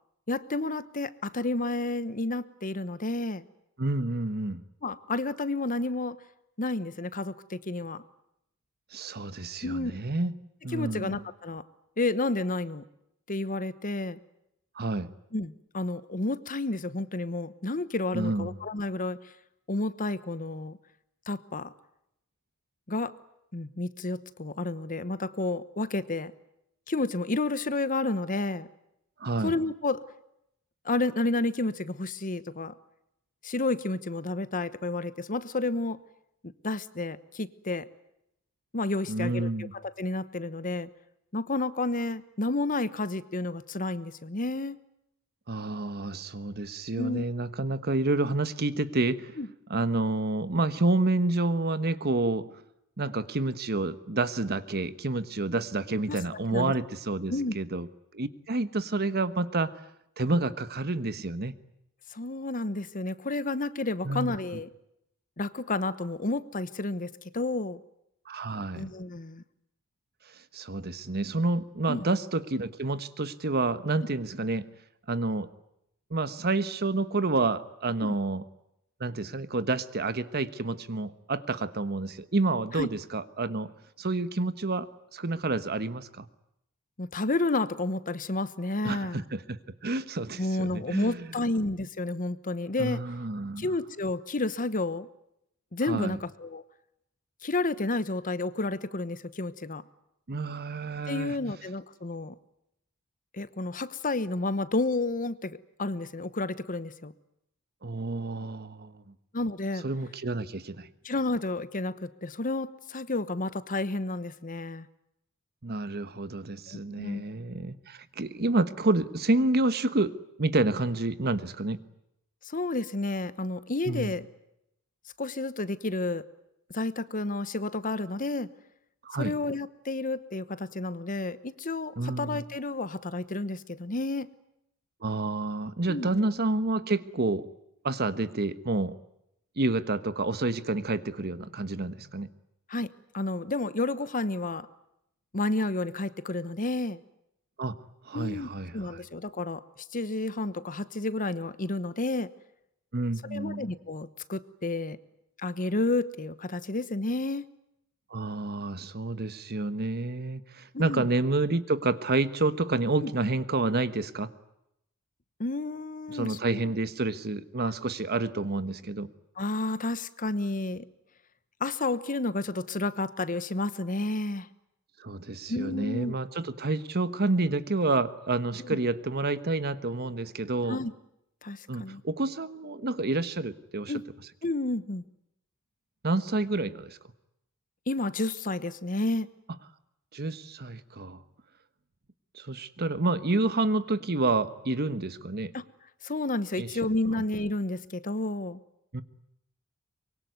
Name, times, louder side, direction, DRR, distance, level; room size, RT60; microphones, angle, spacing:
voice 1, 0.3-3.4 4.8-6.2 6.6-8.0 9.6-10.0 10.7-11.6 12.0-12.8 13.3-14.2 15.3-19.2 19.7-20.8 21.3-21.7 22.9-23.1 23.5-26.3 26.9-28.7 29.4-30.0 30.8-32.7 33.4-36.0 36.6-37.9 38.7-40.9 41.3-44.8 47.0-47.2 49.4-49.5 56.1-56.2 56.5-56.7 57.3-57.5 62.1-64.7 65.4-67.8 68.7-69.4 71.9-72.0 78.0-78.1 82.7-82.9 87.0-89.2 90.4-93.0 93.6-95.1 95.7-96.6 97.4-99.8 101.1-102.3 103.3-107.1 109.3-109.8 111.0-114.9 116.7-117.3 117.6-117.7 122.4-124.3 125.2-126.2 126.7-128.5 129.2-134.3 135.9-136.1 142.7-144.7 145.3-147.0 148.1-149.6 149.9-152.3 153.3-155.0 155.4-157.4 160.7-161.1 163.0-163.1 165.4-166.6 167.6-167.7 169.4-170.8 171.6-174.5 175.5-176.1 178.6-178.8 180.7-180.9 181.4-182.0 183.9-184.0 184.4-185.0 187.9-189.3 195.5-195.6 196.0-198.6, left 2 dB, 40° left, 15 dB, 1.1 m, -31 dB
voice 2, 3.8-4.6 8.9-10.3 10.6-11.2 14.7-15.1 18.1-18.5 29.2-29.5 39.1-39.7 45.5-49.3 49.7-52.5 53.0-57.9 58.1-59.7 60.2-61.5 64.0-64.4 68.3-68.9 70.3-74.7 75.1-75.5 76.1-78.4 79.0-83.7 84.0-86.3 88.8-91.3 92.8-93.7 95.8-96.2 100.3-101.4 107.8-109.1 109.8-110.9 115.6-120.1 120.4-121.8 123.9-124.1 129.0-129.3 132.0-132.4 135.0-137.5 137.8-138.9 139.6-142.3 147.6-147.7 148.0-149.0 152.9-153.7 158.1-164.3 166.1-169.1 175.0-180.8 181.7-183.9 186.0-187.0 190.1-191.2 192.3-195.5 196.6-196.7 197.1-197.2 198.9-199.0, right 2 dB, 50° right, 14 dB, 1.3 m, -29 dB
24.0 x 23.0 x 9.5 m, 0.80 s
head